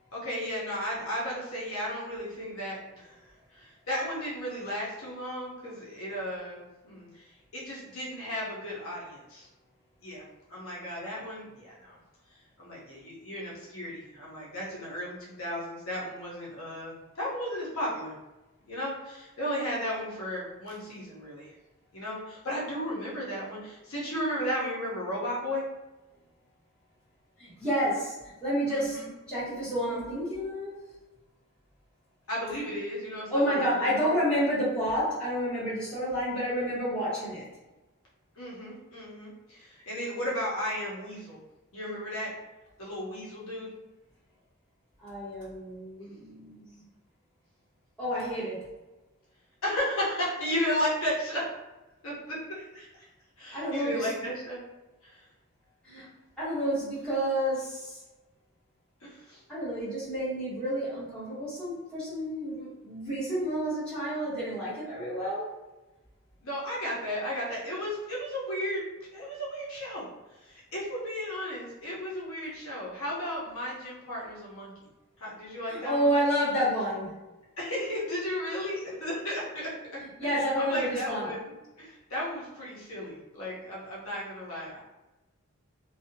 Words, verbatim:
Okay, yeah, no, I I about to say yeah, I don't really think that that one didn't really last too long because it uh mm, it just didn't have a good audience. Yeah, I'm like uh that one. Yeah, no, I'm like yeah, you, you're in obscurity. I'm like that's in the early two thousands. That one wasn't uh that one wasn't as popular. You know, they only had that one for one season really. You know, but I do remember that one. Since you remember that one, you remember Robot Boy? Yes, let me just Hmm. check if it's the one I'm thinking of. I believe it is. You know, it's Oh like my god, I don't remember the plot, I don't remember the storyline, but I remember watching it. hmm hmm And then what about I Am Weasel? You remember that? The little weasel dude? I um. Oh, I hate it. You didn't like that show? I don't You know. didn't like It's that show? I don't know. It's because I don't know. It just made me really uncomfortable. Some for some reason when I was a child, I didn't like it very well. No, I got that. I got that. It was it was a weird it was a weird show. If we're being honest, it was a weird show. How about My Gym Partner's a Monkey? How, did you like that Oh, one? I love that one. Did you really? Yes, I I'm remember like this that one. one. That one was pretty silly. Like I'm, I'm not gonna lie.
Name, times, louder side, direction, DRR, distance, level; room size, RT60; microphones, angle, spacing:
voice 1, 0.1-3.2 3.5-9.5 10.0-10.2 10.5-12.0 12.6-18.2 18.7-21.5 21.9-25.6 28.7-29.1 32.3-34.1 38.4-41.4 41.7-42.3 42.8-43.7 49.6-51.5 52.0-53.1 53.4-54.6 55.0-55.2 59.0-59.4 66.4-68.8 69.1-70.1 70.3-74.7 75.2-76.1 77.6-79.7 80.2-84.8, equal, 80° left, -6 dB, 0.8 m, -34 dB
voice 2, 27.4-29.0 29.3-30.8 32.5-32.6 33.3-37.4 45.0-46.9 48.0-48.6 53.5-54.3 55.8-56.1 56.4-58.0 59.5-65.5 75.7-77.1 79.9-81.3, equal, 5° left, -13 dB, 1.4 m, -30 dB
2.7 x 2.3 x 2.7 m, 1.0 s
head